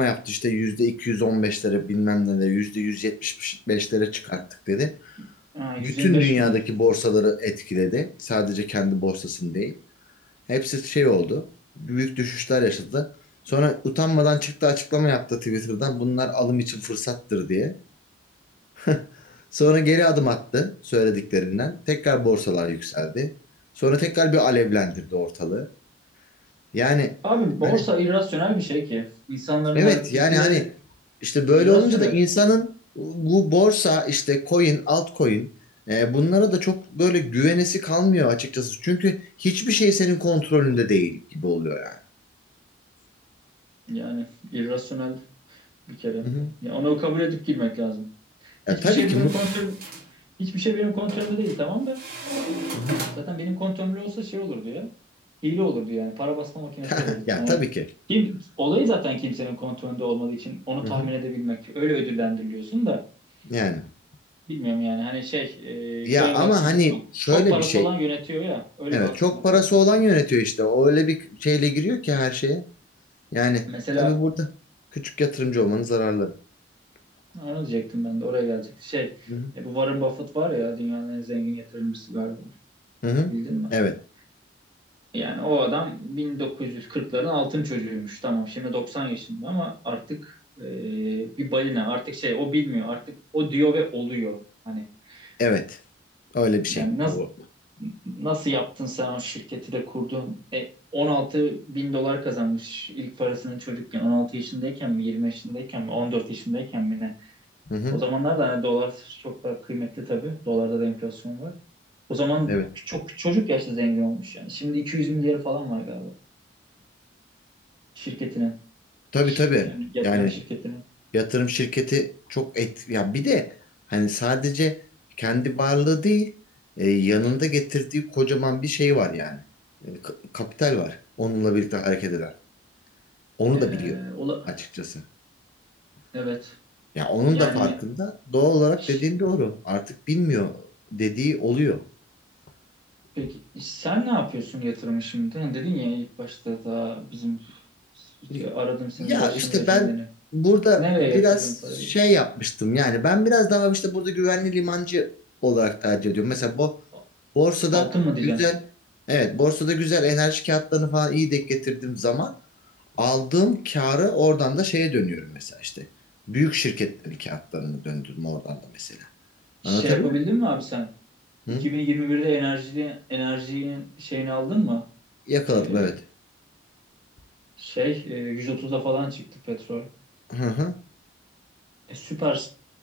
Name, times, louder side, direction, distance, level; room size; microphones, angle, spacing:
voice 1, 0.0-4.9 5.8-9.7 10.5-11.5 11.8-13.1 13.5-17.7 18.8-19.1 19.5-23.3 23.8-25.7 26.7-27.1 27.6-27.8 29.7-30.6 31.2-35.5 35.9-42.0 46.2-46.5 48.7-49.3 52.7-53.0 56.8-57.8 60.8-61.1 63.4-63.9 66.0-67.9 68.9-72.6 73.3-73.7 74.0-74.5 74.9-76.3 79.3-79.5 83.0-83.3 83.7-83.9 95.4-95.8 96.3-97.3 107.7-108.0 112.5-112.6 119.1-119.8 120.0-120.3 121.1-123.5 123.9-124.8 125.2-126.3 126.8-129.4 129.8-132.3 133.4-134.0 134.6-135.0 136.9-140.6 140.9-141.8 148.3-148.4 149.0-149.9 150.3-155.1 155.4-156.7 157.4-157.9 158.2-158.6 159.1-162.3 163.0-165.8 166.3-169.0 169.6-170.1 171.5-171.7 175.3-176.0 180.3-180.7, left 2 dB, 50° left, 0.6 m, -22 dB
voice 2, 5.5-6.5 27.2-30.0 30.3-30.6 31.6-32.1 43.9-45.2 45.5-45.6 45.9-46.3 46.6-48.1 48.4-49.8 50.4-52.0 53.2-54.9 55.4-57.6 58.1-63.0 64.5-67.0 67.3-69.6 73.7-74.1 77.3-79.3 79.5-82.5 83.3-83.7 85.1-93.0 93.3-94.4 94.7-94.8 95.1-95.3 96.7-97.2 97.8-100.7 100.9-107.1 107.9-111.5 112.1-112.5 112.9-116.1 118.0-118.5 119.2-120.8 133.5-134.5 136.1-136.5 137.3-137.7 138.8-139.0 143.2-147.6 148.0-150.0 150.8-151.9 157.7-158.4 169.6-170.9 171.5-174.9 175.5-175.9 177.6-179.9 181.9-182.5, equal, 30° right, 1.7 m, -27 dB
sound 1, 48.9-50.0 51.1-51.6 51.9-53.4, right 1 dB, 60° right, 2.8 m, -33 dB
6.4 x 6.1 x 2.5 m
head